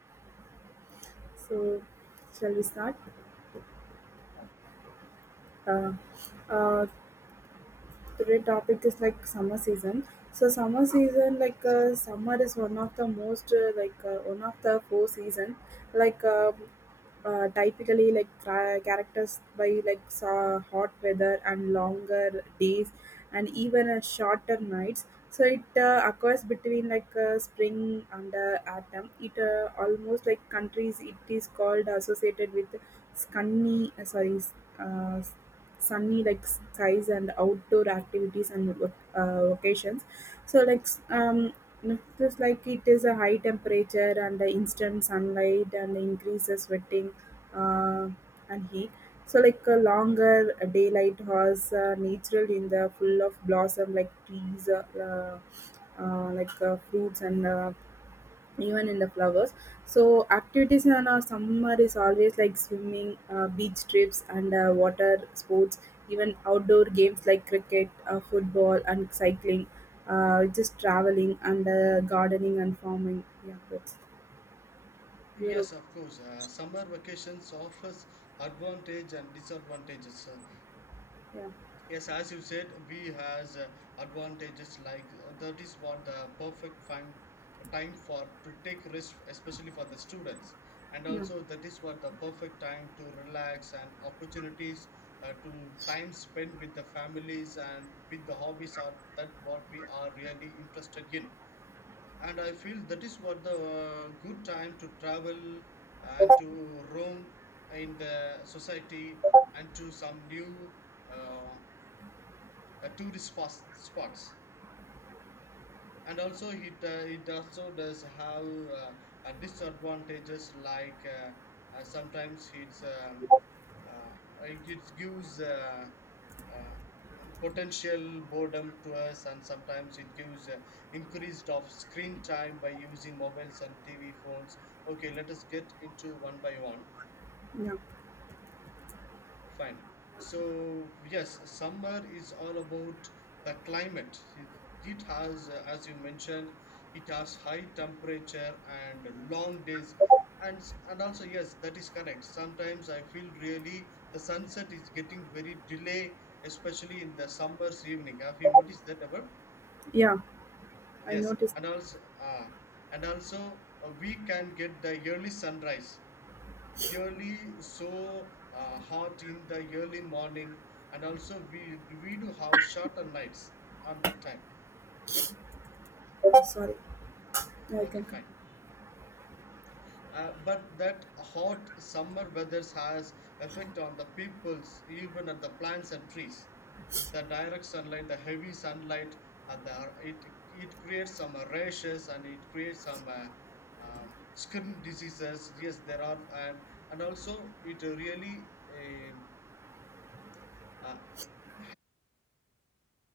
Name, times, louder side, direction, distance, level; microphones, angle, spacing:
voice 1, 2.4-2.9 5.7-6.0 6.5-6.9 8.3-10.0 10.4-15.5 15.9-16.5 17.2-19.3 19.6-20.0 20.2-22.8 23.3-24.9 25.4-29.0 29.4-32.6 33.3-34.4 34.8-35.2 35.9-36.4 36.8-40.0 40.5-40.8 41.1-41.5 41.8-47.1 47.5-48.1 48.5-48.9 49.3-55.4 56.0-57.7 58.6-59.5 60.0-65.7 66.1-69.6 70.1-73.2 75.4-75.7 81.3-81.5 91.1-91.3 95.8-95.9 106.2-106.4 109.2-109.5 123.3-123.4 137.5-137.8 150.1-150.2 158.4-158.6 159.9-160.2 161.1-161.4 166.8-167.0 172.5-172.7 174.0-174.1 175.1-175.3 176.2-176.7 177.3-178.0 186.9-187.1, right 2 dB, 15° right, 0.3 m, -26 dB
voice 2, 75.4-80.6 81.9-87.3 87.6-90.5 90.9-94.9 95.2-101.3 102.2-105.6 106.0-107.3 107.7-109.3 109.5-110.7 111.1-111.6 112.8-114.3 116.0-121.4 121.7-123.3 123.9-125.9 126.5-126.8 127.2-134.5 134.8-136.9 139.5-139.9 140.2-150.0 150.4-159.3 161.1-162.6 162.9-166.0 166.8-170.6 170.9-173.5 173.8-174.4 177.8-178.3 179.9-186.4 187.1-189.2 189.5-193.4 193.8-199.3 200.8-201.1 201.6-201.7, left 2 dB, 50° left, 3.3 m, -40 dB
head